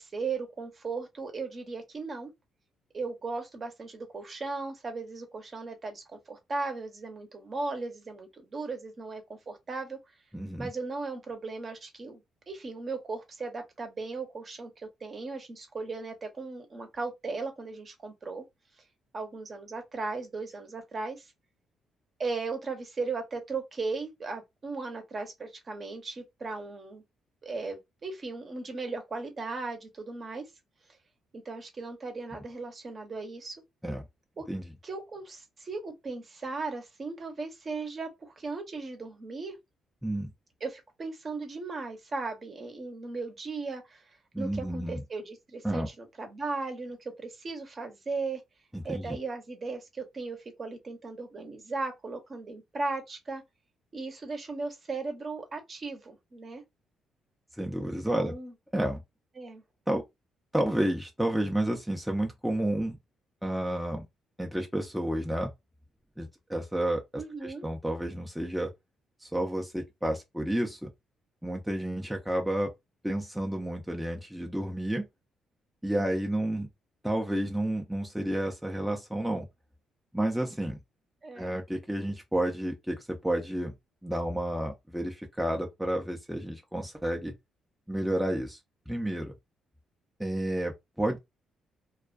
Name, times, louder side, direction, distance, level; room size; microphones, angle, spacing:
voice 1, 0.0-2.3 2.9-10.0 10.6-18.4 19.1-21.3 22.2-27.0 27.4-30.5 31.3-33.6 34.4-34.5 34.8-39.6 40.6-48.4 48.8-53.4 53.9-56.6 57.8-58.5 59.4-59.6 67.2-67.6 81.2-81.6, right 3 dB, 40° right, 0.8 m, -37 dB
voice 2, 10.3-10.7 33.8-34.0 34.5-34.6 40.0-40.3 44.3-45.0 45.6-45.9 48.7-49.2 57.6-58.3 58.7-59.0 59.9-60.0 60.5-63.0 63.4-64.1 64.4-65.5 66.2-67.0 67.4-68.7 69.2-70.9 71.4-72.7 73.0-75.0 75.8-76.7 77.0-79.5 80.1-80.8 81.4-83.7 84.0-87.3 87.9-88.6 88.9-89.3 90.2-91.2, right 1 dB, ahead, 0.5 m, -30 dB
2.3 x 2.2 x 2.4 m
cardioid pair, 90°, 0 cm